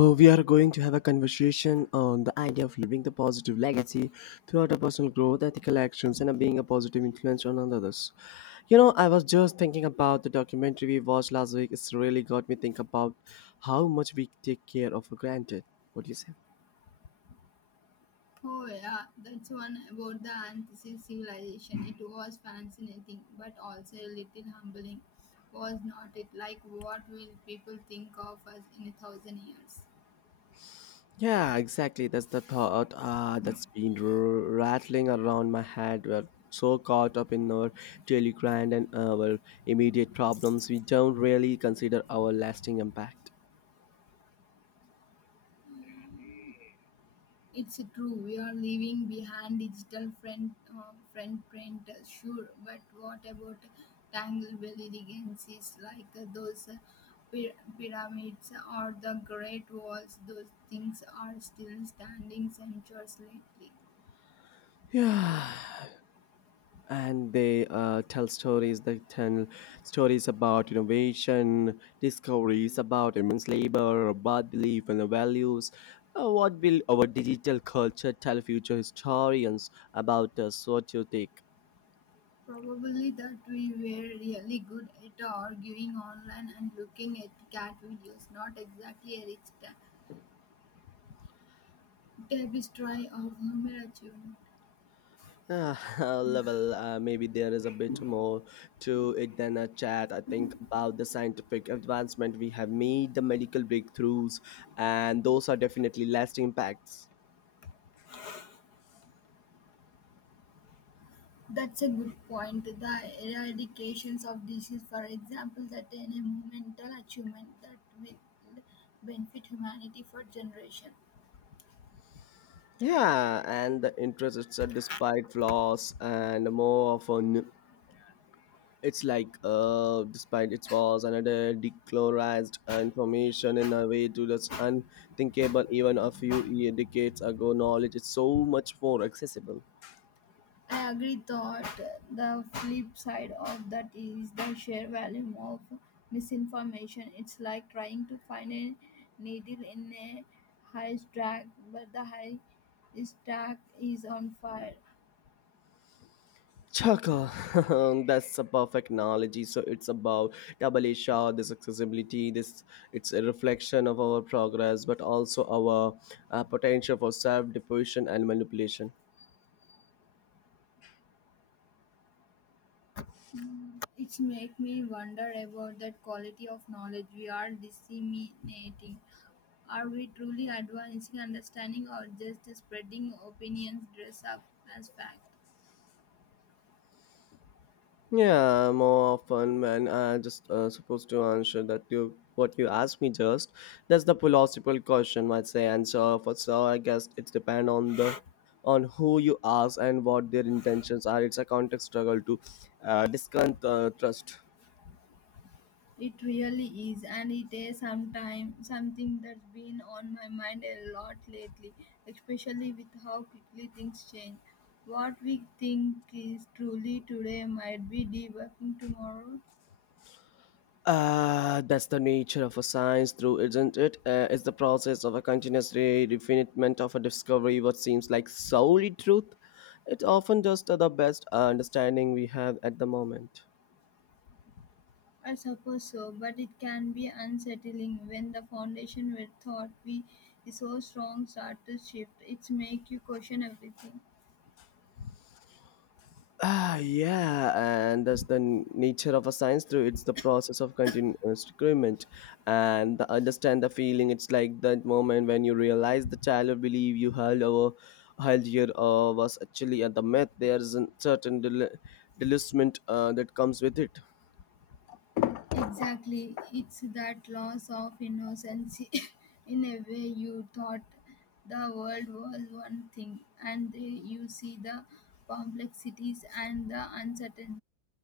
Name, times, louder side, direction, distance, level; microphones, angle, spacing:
voice 1, 0.0-15.6 16.0-16.2 30.6-39.4 39.7-43.1 46.3-46.7 64.9-66.0 66.9-79.7 79.9-81.3 90.1-90.2 95.5-107.0 122.8-127.5 128.8-134.8 135.2-139.9 156.7-168.9 188.1-197.1 197.3-198.1 198.6-204.4 220.8-229.3 229.6-233.3 246.4-261.8 262.2-263.9 265.2-265.9 266.4-266.5, left 14 dB, 85° left, 0.8 m, -28 dB
voice 2, 18.4-25.0 25.5-29.6 33.4-33.6 40.1-40.5 41.7-41.8 45.7-46.5 47.5-53.6 54.1-56.8 57.3-57.5 57.8-60.5 60.7-63.3 82.5-84.9 85.2-89.4 89.6-89.7 92.2-94.3 96.2-96.6 97.6-98.2 99.0-99.1 100.3-100.6 108.1-108.5 111.5-118.1 118.5-118.6 119.0-120.8 124.6-125.0 130.7-130.8 132.7-132.8 133.3-133.8 134.5-134.7 135.4-135.6 135.9-136.6 137.2-137.3 138.3-138.5 140.7-145.6 146.1-148.8 149.2-150.2 150.7-152.4 152.9-154.7 173.0-173.1 173.3-179.0 179.7-182.4 182.7-184.4 184.7-185.1 197.9-198.2 200.6-200.8 206.0-211.5 212.3-213.2 213.5-214.4 214.9-219.4 235.2-240.0 240.5-243.9 245.0-245.1 248.1-248.3 250.2-250.3 250.8-251.0 265.5-269.1 269.5-270.8 271.5-274.8 275.3-277.6, left 6 dB, 55° left, 2.3 m, -38 dB
omnidirectional pair, 2.2 m